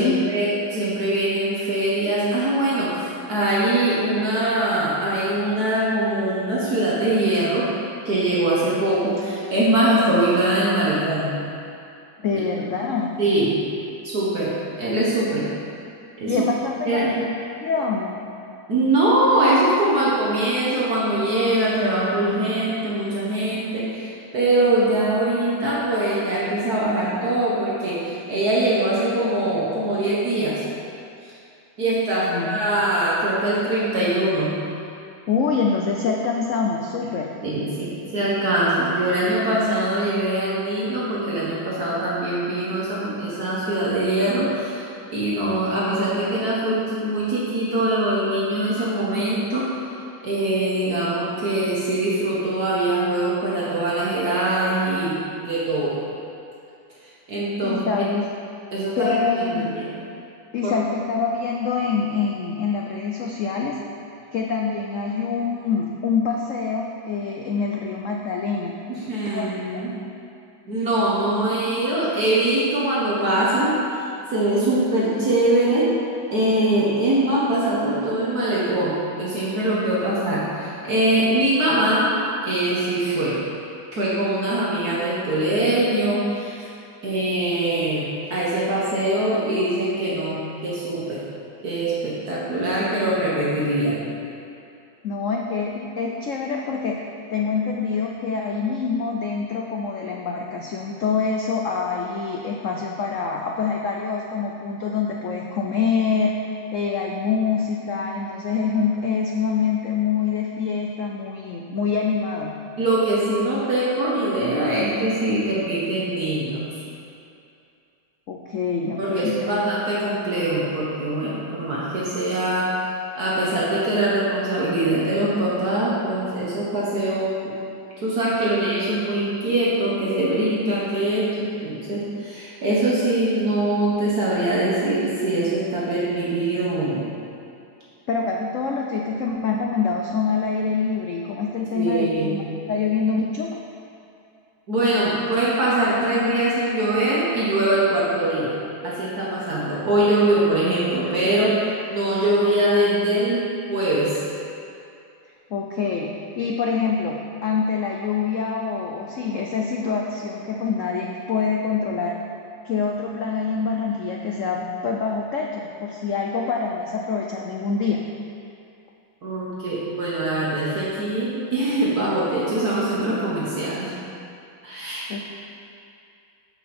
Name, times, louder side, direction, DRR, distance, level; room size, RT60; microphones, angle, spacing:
voice 1, 0.0-7.7 8.1-11.3 13.2-13.6 14.0-15.5 16.2-16.4 16.9-17.2 18.7-30.6 31.8-34.6 37.4-44.9 45.1-49.7 50.2-55.2 55.4-56.0 57.0-58.0 58.7-59.9 60.6-60.7 68.9-69.9 70.7-73.8 74.3-75.9 76.3-82.1 82.4-83.4 83.9-86.7 87.0-91.2 91.6-94.1 112.8-116.8 119.0-122.7 123.2-127.3 128.0-137.1 141.7-142.3 144.7-154.2 169.2-174.0 174.6-175.2, right 1 dB, 55° right, -7 dB, 1.7 m, -22 dB
voice 2, 12.2-13.2 16.3-17.2 17.6-18.3 32.2-32.6 35.3-37.3 57.6-58.3 59.0-59.8 60.5-63.8 64.3-68.7 69.3-69.9 95.0-97.0 97.3-106.4 106.7-112.5 118.3-119.6 138.1-142.4 142.7-143.6 155.5-162.2 162.6-168.0 175.1-175.2, left 5 dB, 90° left, 0 dB, 0.6 m, -25 dB
12.0 x 5.8 x 4.3 m, 2.6 s
omnidirectional pair, 2.1 m